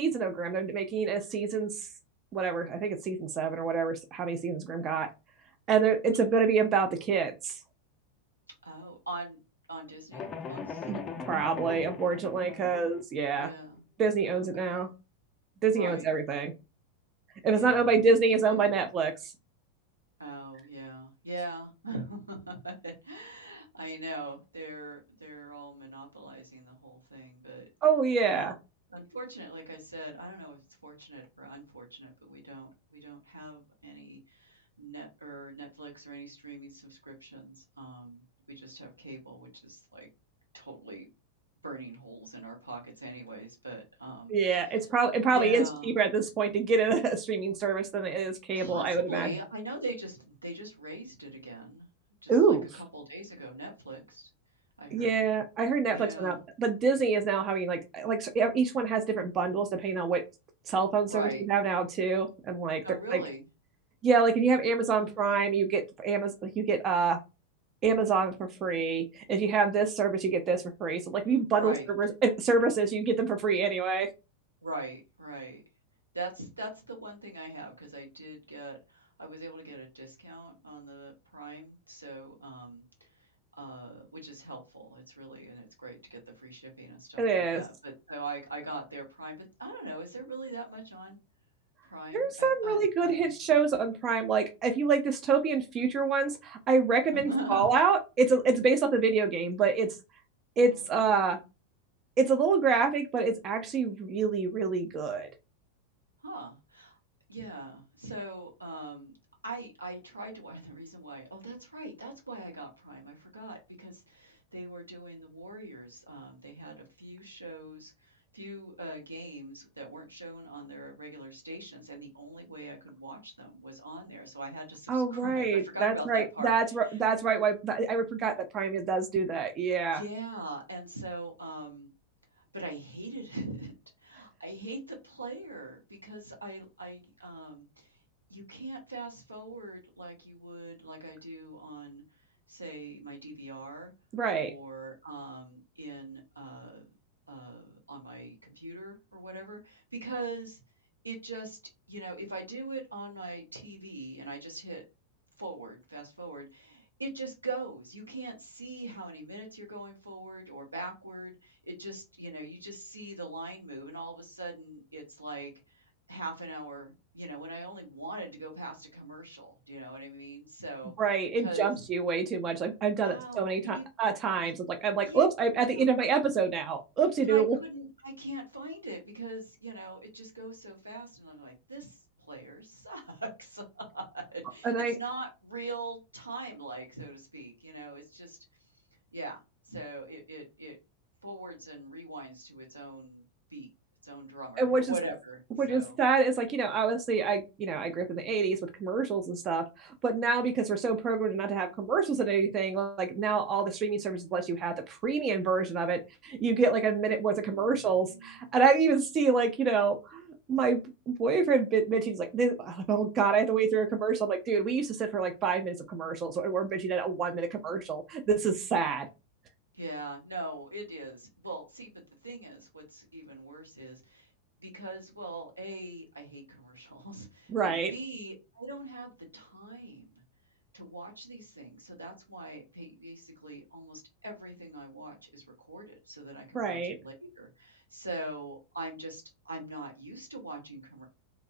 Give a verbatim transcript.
season of Grimm. They're making a season's whatever. I think it's season seven or whatever. How many seasons Grimm got, and it's going to be about the kids. Oh, on on Disney. Probably, unfortunately, because yeah, yeah, Disney owns it now. Disney right. owns everything. If it's not owned by Disney, it's owned by Netflix. Oh yeah, yeah. I know they're they're all monopolizing the whole thing, but oh yeah. Unfortunately, like I said, I don't know if it's fortunate or unfortunate, but we don't we don't have any net or Netflix or any streaming subscriptions. Um, we just have cable, which is like totally burning holes in our pockets, anyways. But um, yeah, it's probably it probably yeah. is cheaper at this point to get a, a streaming service than it is cable. Possibly. I would imagine. I know they just they just raised it again. Just Ooh. like a couple of days ago, Netflix. I yeah, I heard Netflix yeah. went up, but Disney is now having like like so each one has different bundles depending on what cell phone service right. you have now too. And like, oh, really? like yeah, like if you have Amazon Prime, you get Amazon, you get uh Amazon for free. If you have this service, you get this for free. So like if you bundle right. service, services, you get them for free anyway. Right, right. That's that's the one thing I have because I did get. I was able to get a discount on the Prime, so um, uh, which is helpful. It's really and it's great to get the free shipping and stuff. It like is. That. But so I I got their Prime, but I don't know. Is there really that much on Prime? There's some I, really I, good hit shows on Prime. Like if you like dystopian future ones, I recommend Fallout. It's a, it's based off the video game, but it's it's uh it's a little graphic, but it's actually really really good. Huh? Yeah. So um, I I tried to watch the reason why. Oh, that's right. That's why I got Prime. I forgot because they were doing the Warriors. Um, they had a few shows, few uh, games that weren't shown on their regular stations, and the only way I could watch them was on there. So I had to subscribe. Oh, right. That's right. That that's right. That's right. Why I forgot that Prime does do that. Yeah. Yeah. And so, um, but I hated it. I hate the player because I I um. you can't fast forward like you would like I do on say my D V R right or um in uh uh on my computer or whatever because it just you know if I do it on my T V and I just hit forward fast forward it just goes. You can't see how many minutes you're going forward or backward. It just you know you just see the line move and all of a sudden it's like half an hour, you know, when I only wanted to go past a commercial, do you know what I mean? So right, it jumps you way too much. Like I've done it so many to- uh, times. It's like I'm like, oops, I'm at the end of my episode now. Oopsie doodle. I, I can't find it because you know it just goes so fast, and I'm like, this player sucks. and I, it's not real time, like so to speak. You know, it's just yeah. So it it it forwards and rewinds to its own beat. Own drummer, and which is whatever. Which so. is sad. It's like you know, obviously, I you know, I grew up in the eighties with commercials and stuff, but now because we're so programmed not to have commercials and anything, like now all the streaming services let you have the premium version of it. You get like a minute worth of commercials, and I even see like you know, my boyfriend bitching like, this, oh god, I have to wait through a commercial. I'm like, dude, we used to sit for like five minutes of commercials, and we're bitching at a one minute commercial. This is sad. Yeah, no, it is. Well, see, but the thing is, what's even worse is because, well, A, I hate commercials. Right. And B, I don't have the time to watch these things. So that's why basically almost everything I watch is recorded so that I can right. watch it later. So I'm just, I'm not used to watching com-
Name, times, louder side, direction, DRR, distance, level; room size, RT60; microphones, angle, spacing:
voice 1, 0.0-1.7 2.3-5.1 5.7-7.6 10.9-13.5 14.0-14.9 15.6-16.5 17.4-19.1 27.8-28.5 44.3-45.6 46.0-49.3 52.3-52.6 54.9-60.2 60.7-62.8 63.1-63.2 64.0-67.2 67.8-74.1 87.2-87.6 92.1-100.0 100.6-101.4 102.2-105.3 124.9-130.0 144.1-144.5 171.0-177.6 184.6-184.9 194.6-195.0 195.6-219.1 227.5-227.9 236.5-237.0, right 5 dB, 30° right, 7 dB, 0.5 m, -27 dB
voice 2, 8.6-9.4 9.7-10.9 13.4-13.8 14.2-14.9 15.7-16.1 17.5-18.0 18.4-18.8 20.2-27.7 28.2-28.5 28.9-38.2 38.5-40.1 40.5-41.1 41.6-44.4 45.3-45.9 48.5-51.9 52.2-52.6 52.9-54.3 54.8-55.2 55.9-56.4 61.0-61.4 62.8-63.4 65.0-65.6 71.3-71.9 74.6-75.6 76.1-83.3 83.6-91.2 91.8-93.3 97.1-97.7 100.6-101.2 106.2-107.0 107.3-109.1 109.4-126.5 126.8-127.0 129.9-131.9 132.5-133.7 134.0-137.9 138.3-142.0 142.5-143.9 144.4-146.9 147.3-150.6 151.0-151.6 151.9-154.8 155.4-170.9 171.4-171.7 173.0-173.8 175.0-175.3 175.7-175.9 177.2-182.0 182.3-188.4 189.1-189.4 189.7-190.8 191.2-193.2 193.5-193.7 194.0-195.4 195.6-196.0 207.5-208.5 219.7-224.3 224.6-230.2 230.7-241.1, right 2 dB, 85° right, 1 dB, 0.9 m, -42 dB
sound 1, 10.1-13.0, left 6 dB, 25° left, 0.5 m, -39 dB
3.1 x 2.6 x 2.5 m, 0.26 s
figure-of-eight pair, 90°, 0 cm